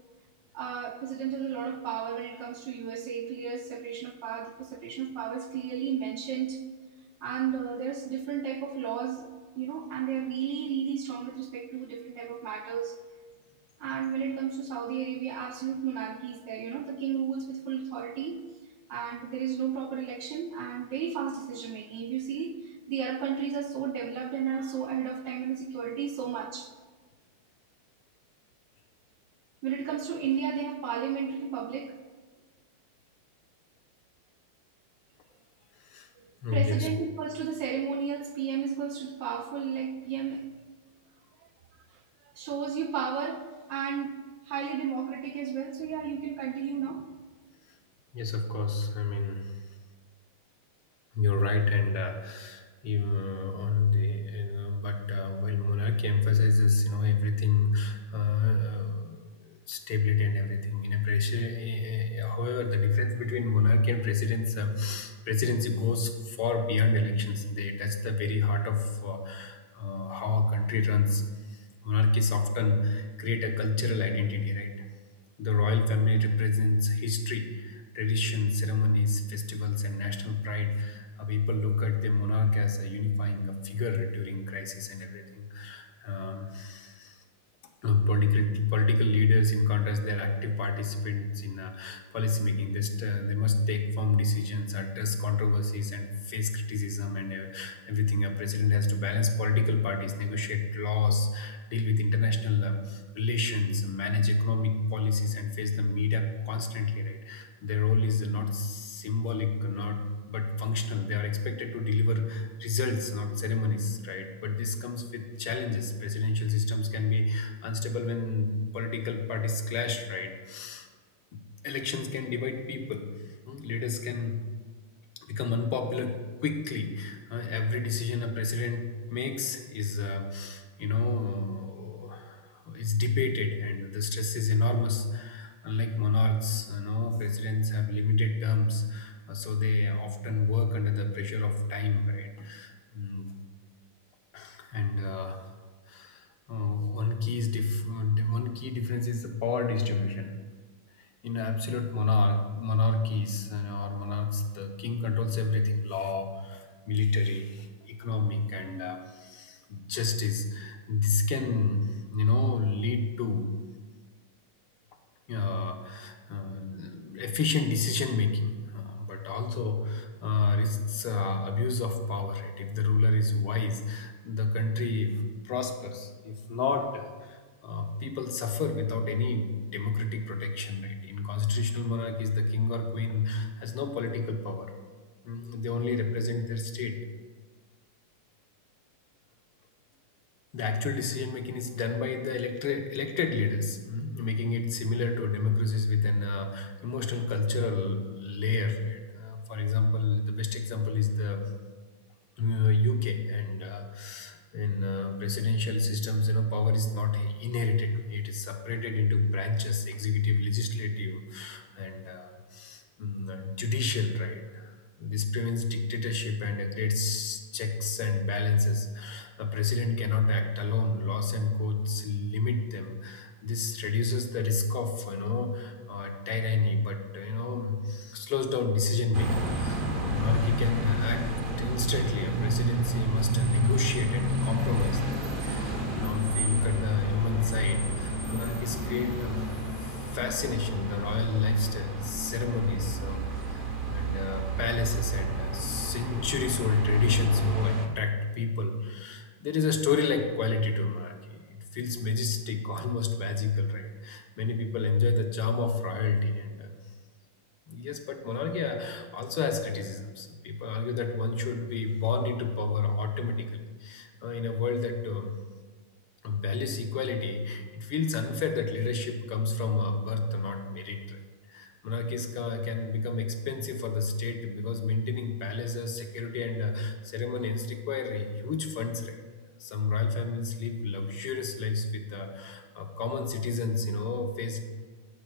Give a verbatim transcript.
Uh, president has a lot of power when it comes to U S A. Clear separation of power. The separation of power is clearly mentioned, and uh, there's different type of laws, you know, and they are really really strong with respect to different type of matters. And when it comes to Saudi Arabia, absolute monarchy is there. You know, the king rules with full authority, and there is no proper election and very fast decision making. If you see, the Arab countries are so developed and are so ahead of time in the security so much. When it comes to India, they have parliamentary republic. Mm, yes. President equals to the ceremonials, P M equals to the powerful, like P M shows you power and highly democratic as well. So yeah, you can continue now. Yes, of course. I mean, you're right, and uh, you, uh, on the uh, but uh, while monarchy emphasizes, you know, everything, uh, uh, stability and everything in a pressure. Uh, however, the difference between monarchy and presidents, uh, presidency goes far beyond elections. They touch the very heart of uh, uh, how a country runs. Monarchies often create a cultural identity, right? The royal family represents history, traditions, ceremonies, festivals, and national pride. Uh, people look at the monarch as a unifying a figure during crisis and everything. Um, uh, political political leaders, in contrast, they are active participants in uh, policy making. They, st- they must take firm decisions, address controversies, and face criticism and uh, everything. A president has to balance political parties, negotiate laws, deal with international uh, relations, manage economic policies, and face the media constantly. Right, their role is not symbolic, not but functional. They are expected to deliver results, not ceremonies, right? But this comes with challenges. Presidential systems can be unstable when political parties clash, right? Elections can divide people. Mm, leaders can become unpopular quickly. Uh, every decision a president makes is, uh, you know, is debated, and the stress is enormous. Unlike monarchs, you know, presidents have limited terms, uh, so they often work under the pressure of time, right? Mm, and uh, uh, one key is dif- one key difference is the power distribution. In absolute monarch monarchies, uh, or monarchs, the king controls everything: law, military, economic, and uh, justice. This can, you know, lead to uh, uh, efficient decision making, uh, but also uh, risks uh, abuse of power. Right? If the ruler is wise, the country prospers. If not, uh, people suffer without any democratic protection. Right? In constitutional monarchies, the king or queen has no political power. Mm, they only represent their state. The actual decision making is done by the elected elected leaders, mm, making it similar to democracies with an uh, emotional cultural layer. Right? Uh, for example, the best example is the uh, U K, and uh, in uh, presidential systems, you know, power is not inherited; it is separated into branches: executive, legislative, and uh, mm, uh, judicial. Right. This prevents dictatorship and creates checks and balances. A president cannot act alone. Laws and codes limit them. This reduces the risk of, you know, uh, tyranny, but, you know, slows down decision making. Monarchy can act instantly. A presidency must negotiate and compromise. Now, if we look at the human side, monarchies create uh, fascination, the royal lifestyle, ceremonies, uh, and uh, palaces, and uh, centuries old traditions who attract people. There is a story like quality to monarchy. It feels majestic, almost magical, right? Many people enjoy the charm of royalty, and uh, yes, but monarchy uh, also has criticisms. People argue that one should be born into power automatically. Uh, in a world that uh, values equality, it feels unfair that leadership comes from uh, birth, not merit. Right? Monarchies ca- can become expensive for the state because maintaining palaces, security, and uh, ceremonies require huge funds. Right? Some royal families live luxurious lives with uh, uh, common citizens, you know, face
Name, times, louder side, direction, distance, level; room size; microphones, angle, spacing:
voice 1, 0.5-6.6 7.2-13.0 13.8-18.4 18.9-26.7 29.6-32.0 36.2-40.6 42.2-44.2 44.4-47.1, right 8 dB, 70° right, 1.2 m, -33 dB
voice 2, 36.4-36.9 47.7-47.8 48.1-49.6 51.1-74.7 75.4-87.2 87.8-120.9 121.3-124.4 125.2-143.3 144.3-145.5 145.9-150.3 151.0-163.5 165.3-184.7 185.2-187.0 190.5-201.4 202.4-231.3 231.6-239.4 239.8-256.8 257.7-265.4 266.2-271.2 271.5-279.2 279.6-284.6, left 4 dB, 85° left, 1.8 m, -29 dB
sound 1, 229.1-247.9, right 3 dB, 35° right, 1.0 m, -31 dB
sound 2, 235.4-244.0, left 4 dB, 40° left, 1.8 m, -41 dB
16.0 x 11.5 x 2.3 m
omnidirectional pair, 2.3 m